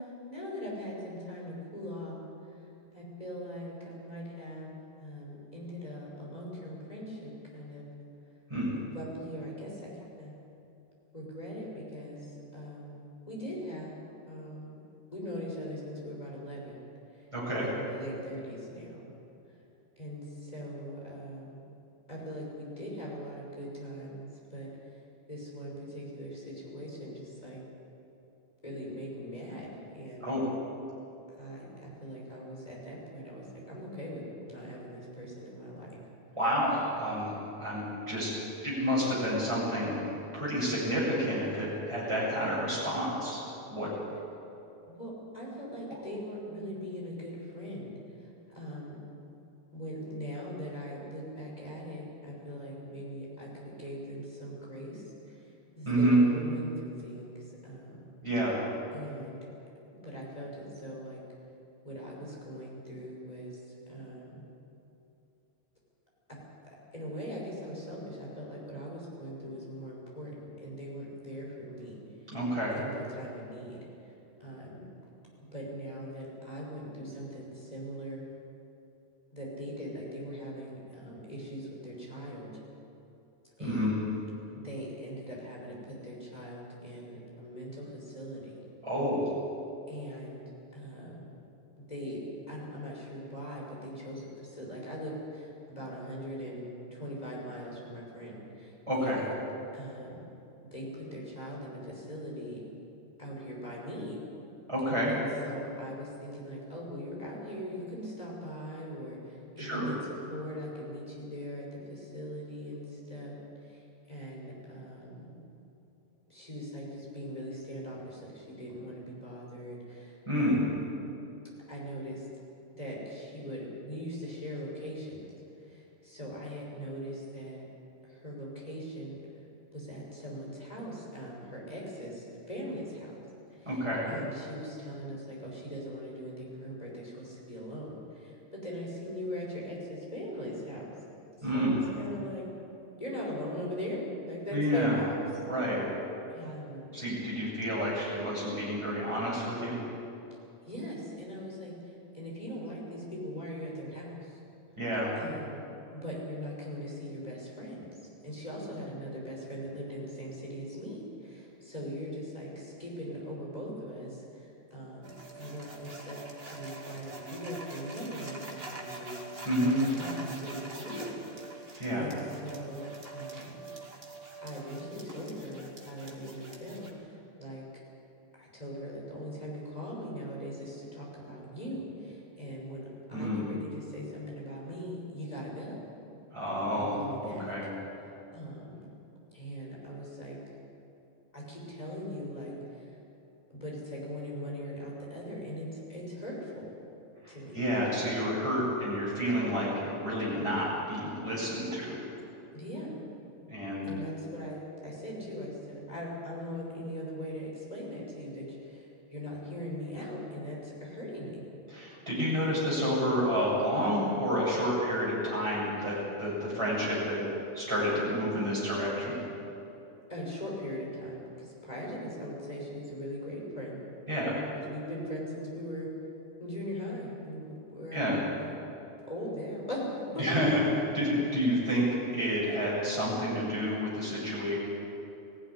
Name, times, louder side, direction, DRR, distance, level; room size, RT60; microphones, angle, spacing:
voice 1, 0.0-2.1 2.5-4.7 5.0-7.9 8.9-10.3 11.1-13.0 13.3-14.0 14.3-14.8 15.1-16.8 17.1-19.0 20.0-21.6 22.1-25.0 25.3-27.6 28.6-30.3 31.4-36.0 44.9-49.0 49.7-58.1 58.9-59.5 59.9-61.2 61.8-64.5 66.3-66.4 66.6-72.4 72.7-74.1 74.4-74.9 75.5-78.3 79.3-82.6 83.6-84.0 84.5-88.5 89.9-90.4 90.7-91.3 91.9-100.3 100.6-102.6 103.2-104.2 105.1-110.0 110.3-115.3 116.3-120.8 121.7-122.3 122.7-125.3 125.6-127.6 128.0-129.4 129.7-133.2 133.5-140.9 141.4-142.5 143.0-145.1 146.3-146.9 150.7-154.4 155.2-155.6 155.9-157.9 158.2-169.5 169.7-171.2 171.9-173.6 174.4-177.6 178.3-185.8 186.7-187.5 188.0-188.9 189.3-190.4 191.3-193.0 193.5-196.7 197.3-197.6 202.5-203.0 203.8-211.4 220.1-223.8 224.5-225.9 226.4-228.6 229.1-230.5, equal, 30° left, -4 dB, 6.1 m, -41 dB
voice 2, 17.3-17.7 30.2-30.4 36.4-38.3 38.6-40.0 40.3-43.4 43.7-43.9 55.8-56.2 58.2-58.6 72.3-72.8 83.6-84.0 88.8-89.3 98.9-99.2 104.7-105.1 109.6-109.9 120.3-120.6 133.7-134.0 141.4-141.8 144.5-145.0 145.5-145.8 146.9-149.8 154.8-155.1 169.4-169.8 171.8-172.1 183.1-183.5 186.3-187.7 197.2-202.0 203.5-203.9 211.7-217.3 217.5-219.2 224.1-224.4 227.9-228.2 230.2-230.6 230.9-231.9 232.1-234.6, equal, 25° right, -8 dB, 7.5 m, -29 dB
sound 1, 165.0-176.9, right 3 dB, 50° right, 2.6 m, -45 dB
19.5 x 15.5 x 10.0 m, 2.8 s
omnidirectional pair, 1.3 m